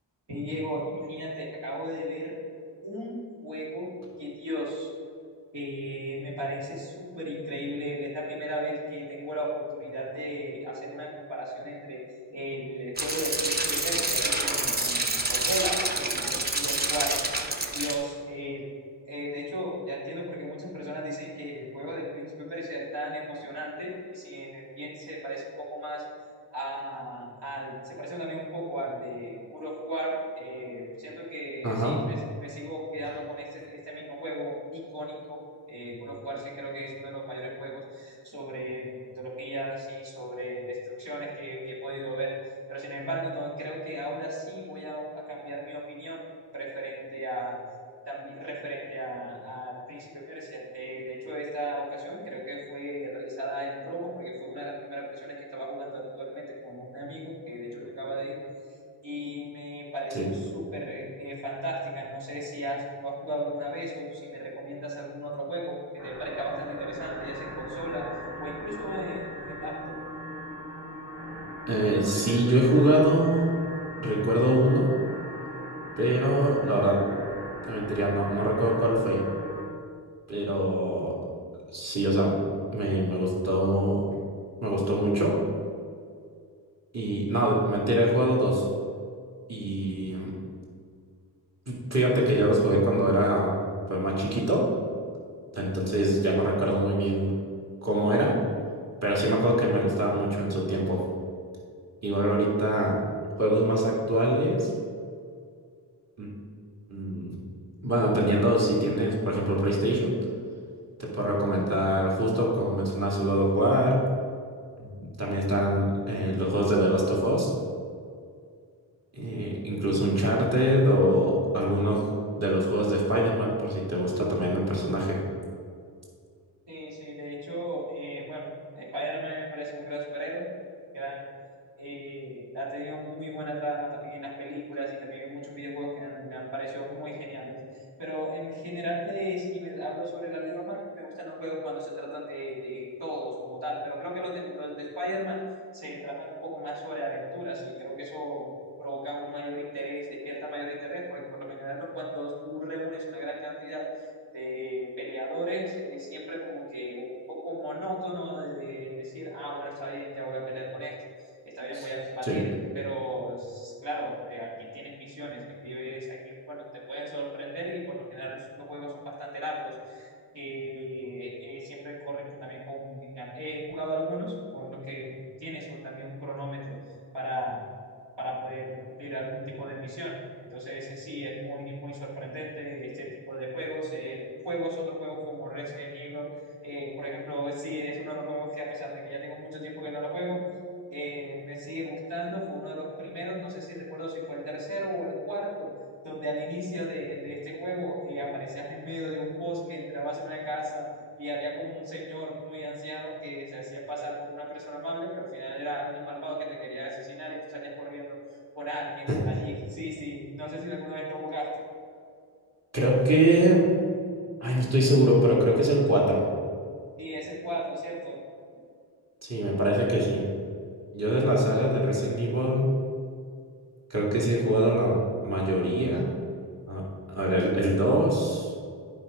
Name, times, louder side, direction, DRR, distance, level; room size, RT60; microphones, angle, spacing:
voice 1, 0.3-2.3 2.8-4.9 5.5-12.0 12.3-18.6 19.1-26.0 26.5-35.4 35.7-42.3 42.7-46.2 46.5-47.6 48.0-58.4 59.0-68.1 68.4-69.9 126.7-130.5 130.9-131.2 131.8-137.6 138.0-145.4 145.7-148.5 148.8-160.9 161.5-175.1 175.4-177.6 178.2-186.3 186.6-190.4 190.9-195.7 196.0-200.9 201.2-208.2 208.5-211.5 217.0-218.2, equal, 85° right, -6 dB, 2.5 m, -35 dB
sound 1, 13.0-17.9, right 2 dB, 25° right, 0.9 m, -28 dB
voice 2, 31.6-32.0 60.1-60.2 71.7-73.5 74.0-74.9 76.0-77.0 77.7-79.2 80.3-81.1 81.7-82.4 82.7-84.0 84.6-85.4 86.9-88.7 89.5-90.3 91.7-93.5 93.9-94.6 95.5-97.3 97.8-98.4 99.0-101.0 102.0-103.0 103.4-104.7 106.2-106.3 106.9-107.3 107.8-110.1 111.0-114.1 115.0-117.5 119.1-122.1 122.4-125.2 161.7-161.8 162.2-162.4 209.1-209.2 212.7-213.6 214.4-216.2 219.2-220.2 220.9-222.7 223.9-225.0 225.2-226.1 226.7-226.8 227.1-228.5, right 1 dB, 40° right, -4 dB, 2.3 m, -24 dB
sound 2, 66.0-79.7, equal, 70° right, 2.5 m, -39 dB
10.0 x 5.3 x 5.0 m, 2.2 s
wide cardioid pair, 75°, 41 cm